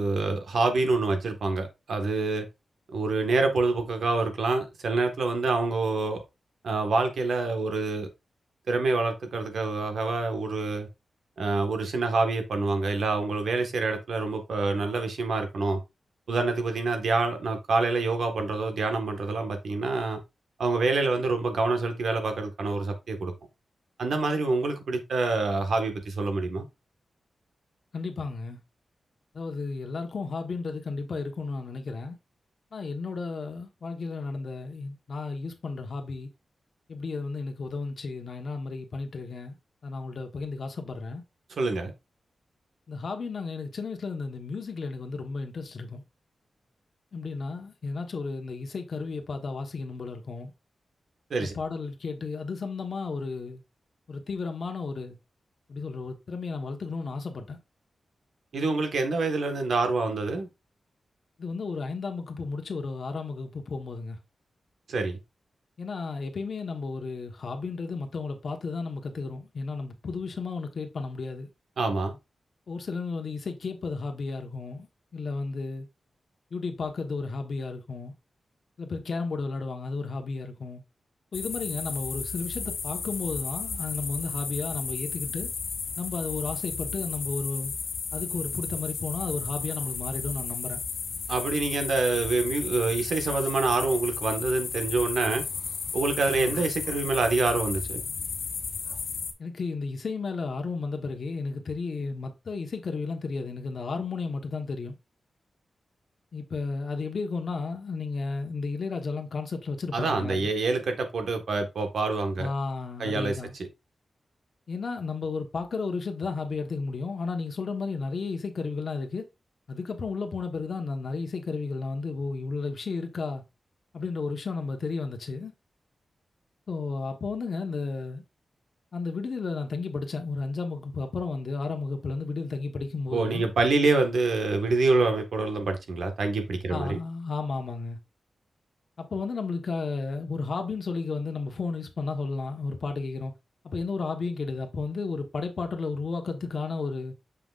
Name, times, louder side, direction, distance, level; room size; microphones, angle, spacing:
voice 1, 0.0-2.5 2.9-6.2 6.6-8.1 8.7-10.9 11.4-15.8 16.3-20.2 20.6-23.3 24.0-26.6 41.6-41.9 51.3-51.5 58.5-60.5 64.9-65.2 71.8-72.1 91.3-95.4 95.9-98.0 109.9-112.5 113.0-113.3 133.1-137.0, right 3 dB, 80° right, 1.5 m, -26 dB
voice 2, 27.9-28.6 29.3-32.2 32.7-36.3 36.9-39.6 39.8-41.2 42.9-46.0 47.1-50.5 51.4-53.6 54.1-55.2 55.7-57.6 61.4-64.2 65.8-71.5 72.7-74.9 75.1-75.9 76.5-78.1 78.8-80.8 81.3-85.5 86.0-87.7 88.1-90.8 96.3-96.6 99.4-105.0 106.3-110.5 112.4-113.5 114.7-119.2 119.7-123.4 123.9-125.5 126.7-128.2 128.9-133.5 136.7-138.0 139.0-143.3 143.6-147.1, left 4 dB, 55° left, 1.2 m, -33 dB
sound 1, 81.3-99.3, left 5 dB, 80° left, 1.2 m, -34 dB
6.9 x 5.8 x 2.5 m
wide cardioid pair, 145°, 0 cm